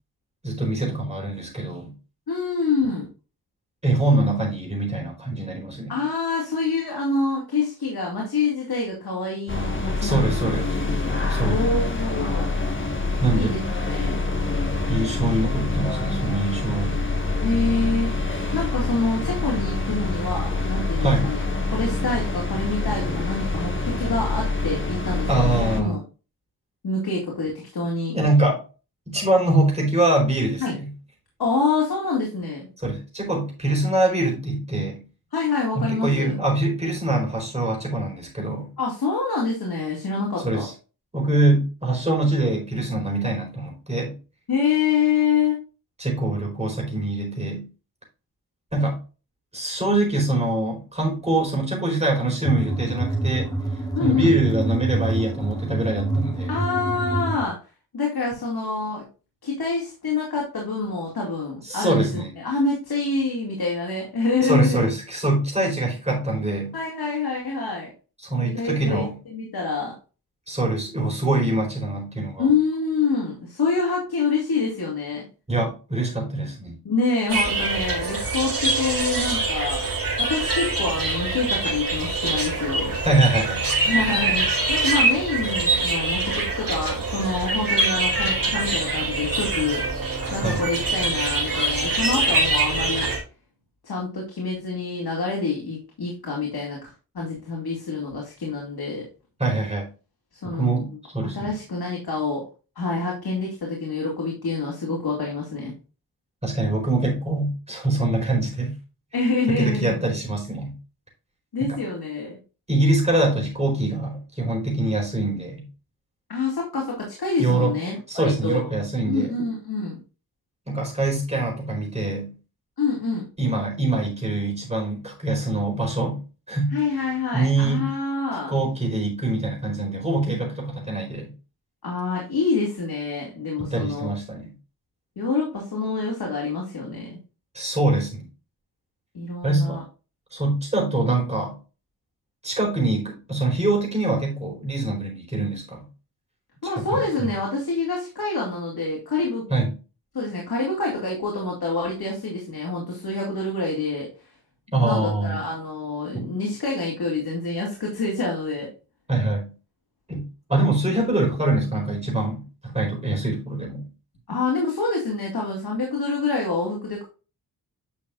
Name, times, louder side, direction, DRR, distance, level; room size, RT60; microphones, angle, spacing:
voice 1, 0.4-1.9 3.8-5.9 10.0-10.8 11.3-11.6 13.2-13.6 14.9-17.0 21.0-21.3 25.3-26.0 28.1-28.6 29.1-30.9 32.8-35.0 35.7-38.7 40.4-40.7 41.1-44.1 46.0-47.7 48.7-49.0 49.5-53.5 54.0-56.5 61.6-62.3 64.4-66.8 68.2-69.1 70.5-72.5 75.5-76.8 83.0-83.7 90.4-90.7 99.4-99.9 100.4-101.5 106.4-108.7 109.5-110.7 111.6-111.8 112.7-115.6 117.4-117.7 118.1-119.3 120.7-122.3 123.4-126.8 127.3-127.9 128.5-131.3 133.6-134.5 137.5-138.3 139.4-139.8 140.3-141.6 142.4-145.9 146.8-147.3 149.5-149.7 154.7-155.4 156.1-156.3 159.1-159.5 160.1-160.2 160.5-163.9, right 2 dB, 15° right, -1 dB, 4.4 m, -24 dB
voice 2, 2.3-3.1 5.9-10.3 11.3-12.5 13.3-13.6 13.9-14.2 17.4-18.1 18.5-21.4 21.7-26.0 26.8-28.2 30.6-30.8 31.4-32.7 35.3-36.3 38.8-40.7 44.5-45.6 53.9-54.4 56.5-57.6 57.9-59.0 59.4-64.9 66.7-67.9 68.4-69.9 72.4-75.3 76.8-79.8 80.2-83.0 83.8-89.9 90.3-93.1 93.8-99.0 100.3-100.7 101.2-102.4 102.8-105.7 109.1-110.0 111.5-112.4 116.3-118.6 119.1-120.0 122.8-123.2 126.7-128.5 131.8-134.1 135.2-137.2 139.1-139.8 146.6-149.5 150.1-154.1 154.8-158.7 164.3-167.0, left 4 dB, 75° left, -2 dB, 2.3 m, -26 dB
sound 1, 9.5-25.8, left 3 dB, 30° left, 1.6 m, -26 dB
sound 2, 52.4-57.4, right 2 dB, 10° left, 1.5 m, -26 dB
sound 3, 77.3-93.2, right 2 dB, 60° right, 4.3 m, -24 dB
10.5 x 6.1 x 2.5 m, 0.33 s
wide cardioid pair, 100°, 38 cm